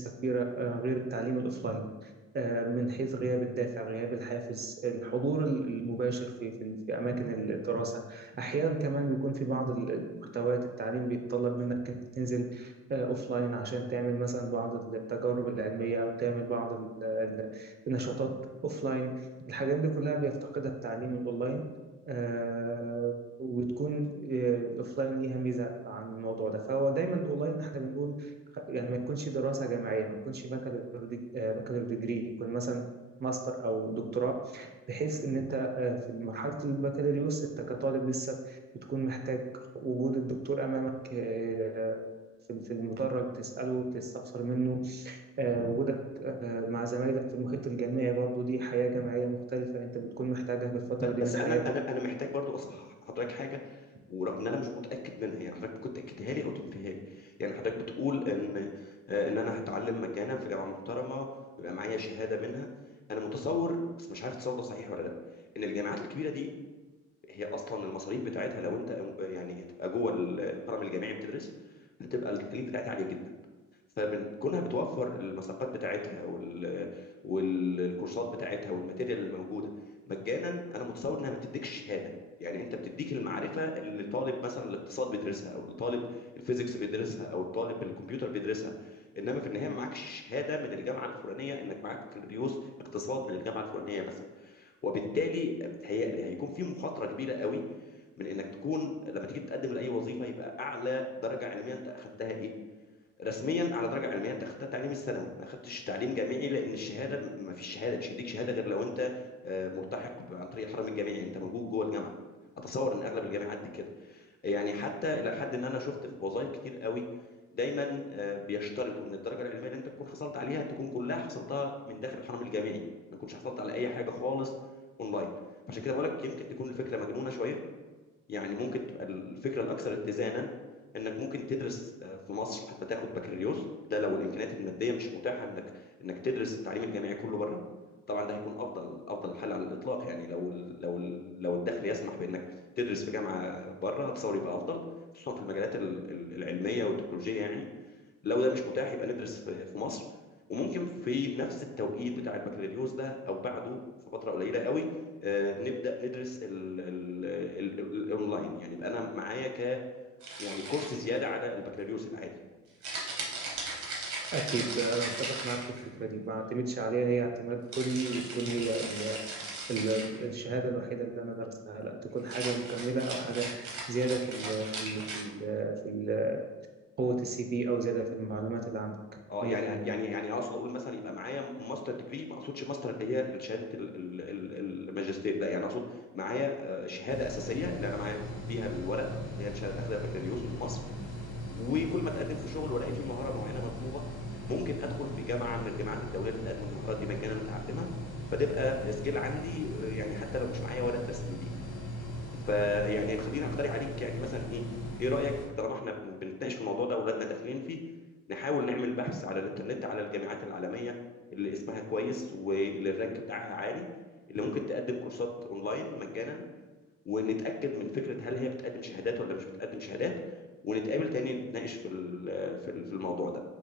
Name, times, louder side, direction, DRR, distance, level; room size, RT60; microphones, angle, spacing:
voice 1, 0.0-18.4 18.6-19.1 19.5-21.6 22.1-32.9 33.2-38.6 38.9-39.4 39.7-42.0 42.5-51.6 164.3-176.4 177.0-179.0 179.4-179.9, right 3 dB, 35° right, 4 dB, 0.4 m, -32 dB
voice 2, 51.0-53.7 54.1-55.7 55.9-61.3 61.6-62.7 63.1-65.1 65.6-66.5 67.3-71.5 72.1-73.2 74.0-79.7 80.1-82.1 82.4-92.6 92.9-94.1 94.4-97.6 98.2-102.5 103.2-112.1 112.6-117.0 117.5-122.8 123.2-124.5 125.0-125.3 125.7-127.6 128.3-130.5 130.9-133.6 133.9-137.6 138.1-142.4 142.8-144.8 145.1-147.7 148.2-150.0 150.5-153.8 154.2-154.9 155.2-159.8 160.4-162.3 164.5-164.6 179.3-188.2 188.5-189.1 189.3-190.8 191.6-194.0 194.5-197.9 198.3-201.5 202.5-204.6 205.0-207.8 208.3-210.9 211.3-213.9 214.3-216.4 217.1-220.1 220.6-223.4, left 3 dB, 35° left, 4 dB, 0.4 m, -34 dB
sound 1, 160.2-161.2 162.8-166.0 167.7-170.2 172.2-175.2, right 3 dB, 75° right, 0.9 m, -38 dB
sound 2, 187.1-205.5, equal, 55° left, 1.0 m, -39 dB
3.8 x 2.4 x 2.9 m, 1.2 s
cardioid pair, 90°, 30 cm